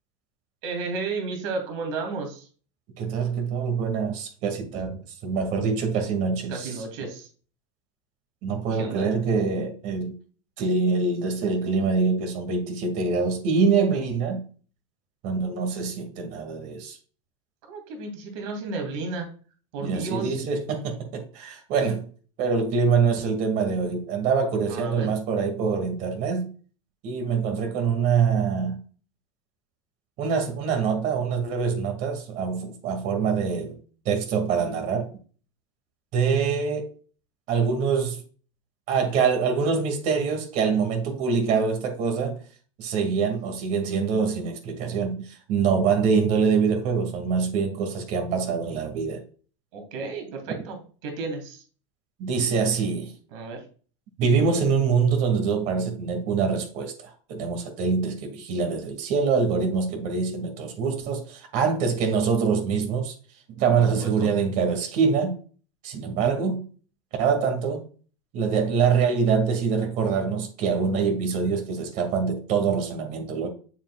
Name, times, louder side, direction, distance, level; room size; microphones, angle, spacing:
voice 1, 0.6-2.5 6.5-7.3 8.7-9.1 17.7-19.3 19.7-20.4 24.7-25.1 49.7-51.6 53.3-53.6 63.6-63.7 64.0-64.3, right 4 dB, 70° right, 2.5 m, -33 dB
voice 2, 3.0-7.1 8.4-10.1 10.6-14.4 15.2-17.0 19.8-22.1 22.4-26.5 27.0-28.8 30.2-33.8 34.1-35.1 36.1-36.9 37.5-38.2 38.9-42.4 42.8-49.2 50.5-50.6 52.2-53.1 54.2-63.1 63.6-65.4 65.8-66.7 67.2-67.8 68.3-73.5, right 5 dB, 55° right, 2.0 m, -25 dB
7.5 x 7.1 x 2.3 m
supercardioid pair, 120°, 16 cm